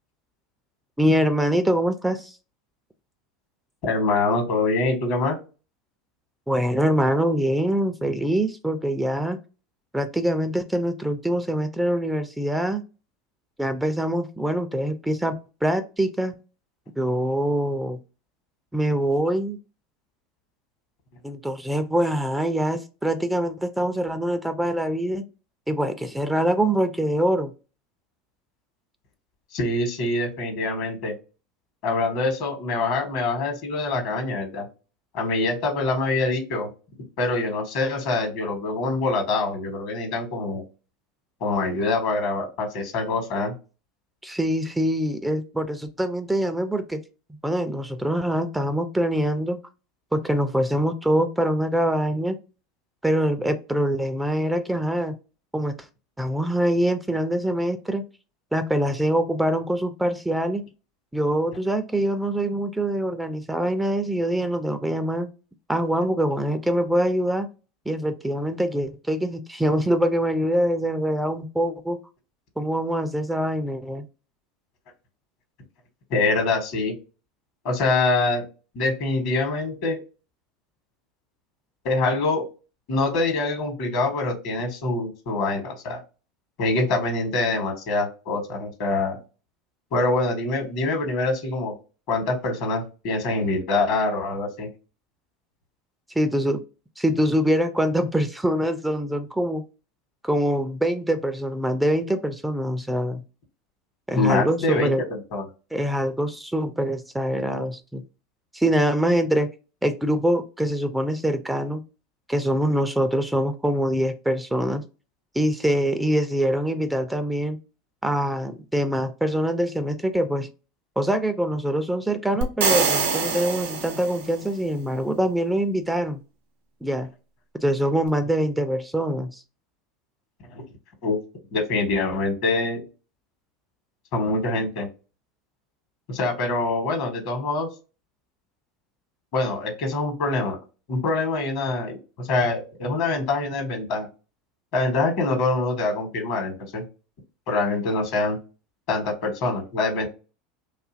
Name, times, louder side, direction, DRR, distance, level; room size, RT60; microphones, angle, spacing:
voice 1, 1.0-2.4 6.5-9.4 9.9-12.8 13.6-16.3 17.0-18.0 18.7-19.6 21.2-25.2 25.7-27.5 44.2-47.0 47.4-49.6 50.1-52.4 53.0-55.1 55.5-55.7 56.2-58.0 58.5-60.6 61.1-65.3 65.7-67.5 67.9-72.0 72.6-74.0 96.2-96.6 97.0-99.6 100.2-103.2 104.1-105.0 105.7-108.0 108.5-109.5 109.8-111.8 112.3-114.8 115.3-117.6 118.0-120.5 121.0-126.2 126.8-127.1 127.6-129.4, right 1 dB, 5° right, 9 dB, 0.3 m, -24 dB
voice 2, 3.8-5.4 29.5-31.1 31.8-34.7 35.1-36.7 37.2-40.6 41.4-43.5 76.1-76.9 77.6-78.4 78.7-80.0 81.8-82.5 82.9-86.0 86.6-89.2 89.9-91.7 92.1-94.7 104.2-104.9 105.3-105.4 130.5-130.6 131.0-131.2 131.5-132.8 134.1-134.9 136.1-137.7 139.3-140.6 140.9-144.1 144.7-146.8 147.5-148.4 148.9-150.1, left 3 dB, 60° left, 4 dB, 1.1 m, -24 dB
sound 1, 122.4-124.5, right 5 dB, 80° right, 0.7 m, -24 dB
2.7 x 2.4 x 2.5 m, 0.32 s
hypercardioid pair, 90°, 0 cm